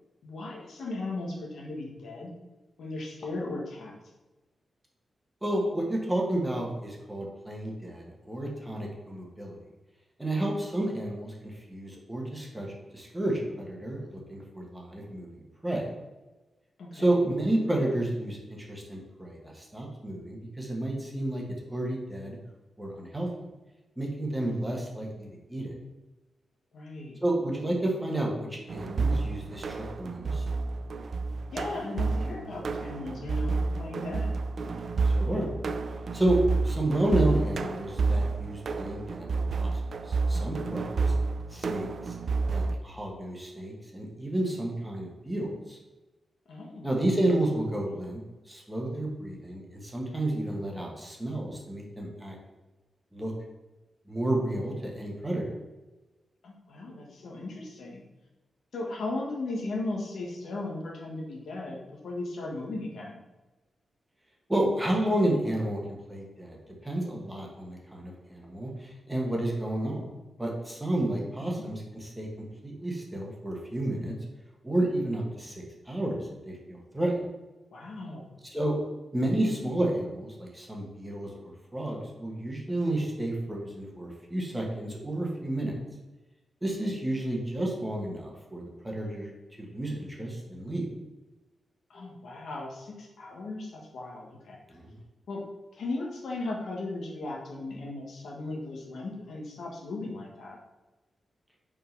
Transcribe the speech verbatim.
Why do some animals pretend to be dead when they're scared or attacked? Well, what you're talking about is called playing dead or tonic immobility, and it helps some animals confuse or discourage, discourage a predator looking for live moving prey. Okay. So many predators use interest in prey that stops moving because it might seem like it's already dead or unhealthy, making them less likely to eat it. Right. So, would you like to find out which animals use this trick the most? Yeah, I'd love to hear about which animals are known for playing dead. Sure. So, some well-known animals that use playing dead are opossums, some frogs, snakes, like hognose snakes, and even some kind of beetles. Oh, Now, these animals will go limp, slow their breathing, and sometimes even let out smells to make them act look more real to any predator. oh wow, that's so interesting. So, how long can these animals stay still and pretend to be dead before they start moving again? Well, how long an animal can play dead depends a lot on the kind of animal and what is going on. But some, like possums, can stay completely still for a few minutes or even up to six hours if they feel threatened. Wow. So, many smaller animals, like some beetles or frogs, will usually only stay frozen for a few seconds or a few minutes. This is usually just long enough for the predator to lose interest and leave. Oh, wow. Six hours? That's wild. Okay. Mhm. Well, can you explain how predators react when an animal suddenly goes limp and stops moving like that?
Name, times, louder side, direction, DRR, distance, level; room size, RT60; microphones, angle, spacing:
voice 1, 0.2-2.3 2.8-3.9 16.8-17.2 26.7-27.2 31.5-34.4 46.5-46.9 56.4-58.0 58.7-63.2 71.4-71.6 77.7-78.3 91.9-94.6 95.3-95.4 95.7-100.6, left 2 dB, 70° left, -2 dB, 1.4 m, -37 dB
voice 2, 5.4-9.6 10.2-15.9 16.9-22.4 22.8-23.3 24.0-25.7 27.2-30.4 35.0-35.5 36.1-39.8 40.1-41.1 41.5-42.1 42.5-45.8 46.8-48.2 48.5-52.3 53.1-53.3 54.1-55.4 64.5-65.8 66.1-66.6 66.8-70.0 70.4-72.3 72.6-74.1 74.6-77.2 78.5-78.8 79.1-85.7 86.6-89.3 89.6-90.9 94.7-95.0, right 1 dB, 10° right, -1 dB, 1.2 m, -31 dB
sound 1, 28.7-42.8, right 3 dB, 55° right, 0.4 m, -30 dB
5.4 x 3.7 x 5.3 m, 1.1 s
wide cardioid pair, 145°, 0 cm